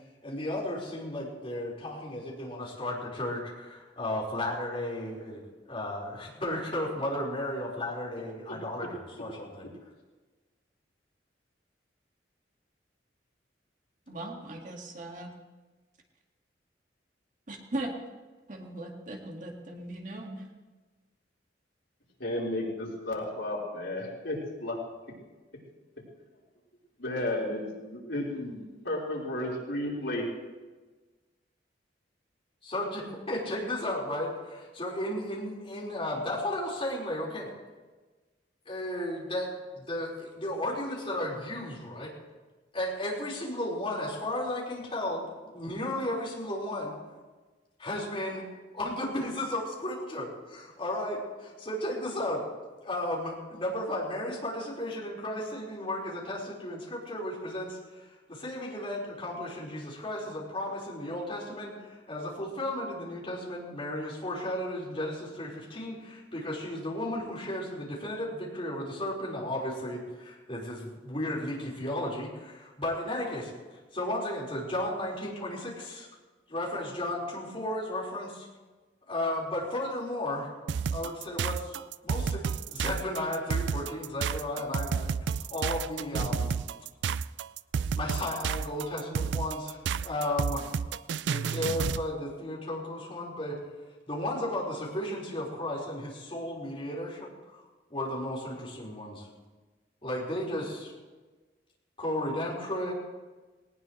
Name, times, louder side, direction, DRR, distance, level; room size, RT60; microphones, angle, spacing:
voice 1, 0.2-5.4 5.7-9.7 32.6-37.5 38.6-42.1 42.7-45.3 45.5-46.9 47.8-48.4 48.7-52.4 52.8-58.0 58.3-73.5 73.9-76.1 76.5-78.5 79.1-80.5 80.9-81.7 82.0-85.1 85.5-86.6 87.9-90.6 91.2-93.6 94.1-97.6 97.9-99.3 100.0-100.9 102.0-102.9, left 1 dB, 30° left, -5 dB, 4.7 m, -34 dB
voice 2, 14.1-15.3 17.5-17.9 18.5-20.5, right 1 dB, 45° right, 1 dB, 2.0 m, -38 dB
voice 3, 22.2-24.8 27.0-30.2, left 1 dB, 80° left, -4 dB, 4.7 m, -33 dB
sound 1, 80.7-92.1, right 6 dB, 80° right, 0.4 m, -31 dB
19.5 x 19.0 x 3.2 m, 1.3 s
head